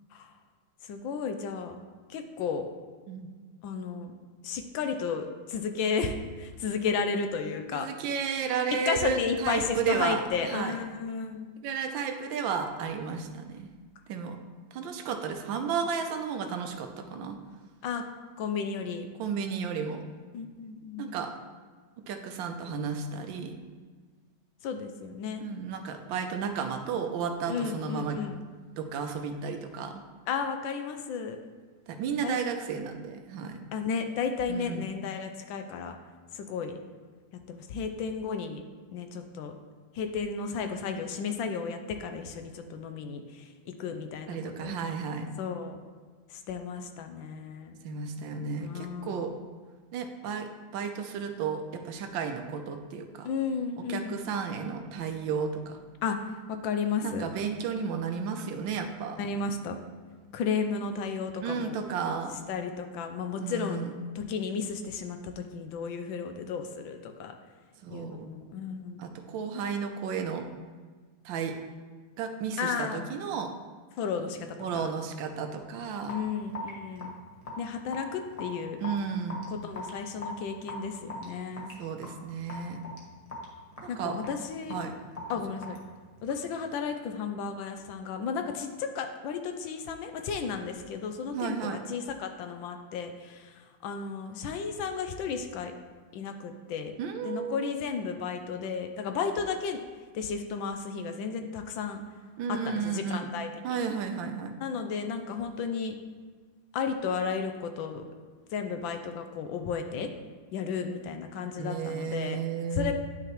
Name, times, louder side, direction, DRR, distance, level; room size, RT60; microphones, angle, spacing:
voice 1, 0.8-1.7 2.1-2.6 3.6-4.1 4.4-7.9 8.9-11.5 17.8-18.0 18.4-19.1 20.3-21.1 24.6-25.5 27.5-28.4 30.3-31.4 32.2-32.4 33.7-36.0 36.3-36.8 37.5-38.6 38.9-39.5 39.9-44.8 45.4-45.8 46.3-47.8 48.6-49.4 53.2-54.2 56.0-56.2 56.5-57.3 59.2-59.8 60.3-61.8 62.5-63.8 64.1-67.3 67.9-69.0 72.6-73.0 74.0-74.5 74.7-74.9 76.1-77.1 77.6-78.8 79.5-81.7 83.9-84.8 85.3-85.8 86.2-95.7 96.1-96.9 97.2-99.8 100.1-102.0 102.5-103.9 104.6-105.9 106.7-108.0 108.5-110.1 110.5-112.4 112.7-112.9, left 6 dB, 75° left, 6 dB, 1.3 m, -33 dB
voice 2, 7.7-10.7 11.6-13.7 14.1-14.4 14.7-17.4 19.2-20.0 21.0-21.3 22.1-23.6 25.4-28.2 28.8-30.0 31.9-33.6 34.5-34.9 44.3-45.3 47.8-49.3 49.9-53.3 53.9-55.8 57.0-59.2 61.4-62.4 63.4-64.0 67.8-68.3 69.0-70.4 71.2-71.5 72.2-73.5 74.6-76.2 78.8-79.5 81.8-82.8 83.8-84.2 84.7-84.9 91.3-91.8 97.0-97.7 102.4-103.3 103.6-104.5 111.6-112.9, right 6 dB, 75° right, 6 dB, 1.3 m, -33 dB
Raindrop / Drip, 76.0-86.5, left 2 dB, 25° left, 0.8 m, -42 dB
9.8 x 5.8 x 3.0 m, 1.5 s
omnidirectional pair, 2.3 m